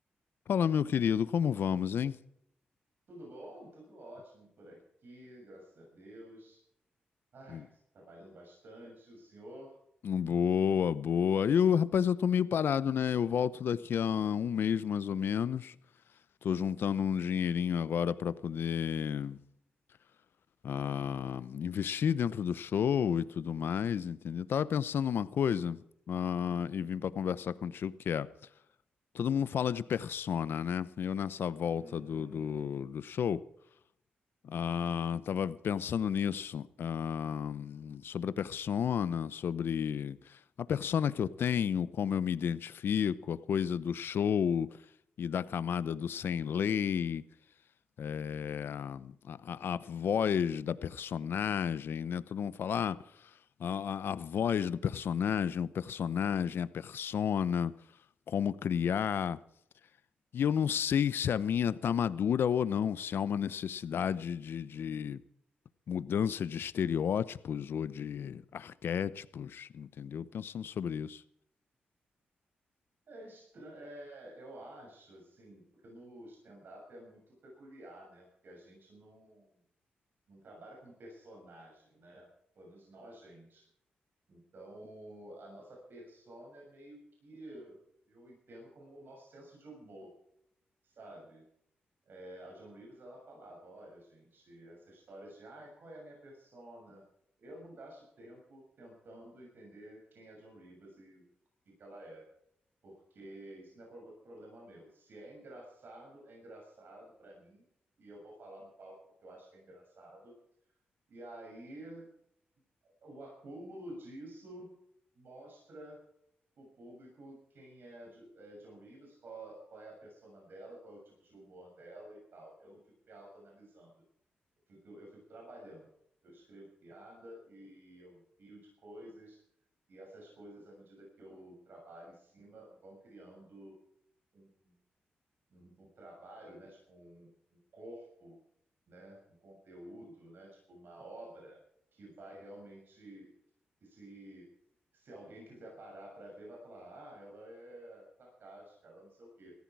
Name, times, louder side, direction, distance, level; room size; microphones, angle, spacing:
voice 1, 0.5-2.2 7.5-7.6 10.0-15.7 16.4-19.4 20.6-25.8 26.1-28.3 29.1-33.4 34.4-44.7 45.2-47.2 48.0-53.0 53.6-57.7 58.3-59.4 60.3-65.2 65.9-71.2, left 8 dB, 75° left, 0.8 m, -31 dB
voice 2, 3.1-6.6 7.3-9.7 16.5-16.9 31.7-32.6 73.1-79.5 80.3-82.3 82.5-83.7 84.3-87.8 88.1-90.1 90.8-91.4 92.0-97.0 97.4-101.2 101.6-102.3 102.8-107.6 108.0-110.3 111.1-112.1 113.0-114.7 115.1-116.0 116.6-122.8 123.1-124.0 124.7-125.9 126.2-129.4 129.9-133.8 134.3-134.7 135.5-138.4 138.9-141.6 141.9-143.3 143.8-144.5 144.9-149.5, right 1 dB, 65° right, 6.8 m, -51 dB
18.0 x 14.5 x 4.8 m
cardioid pair, 55°, 4 cm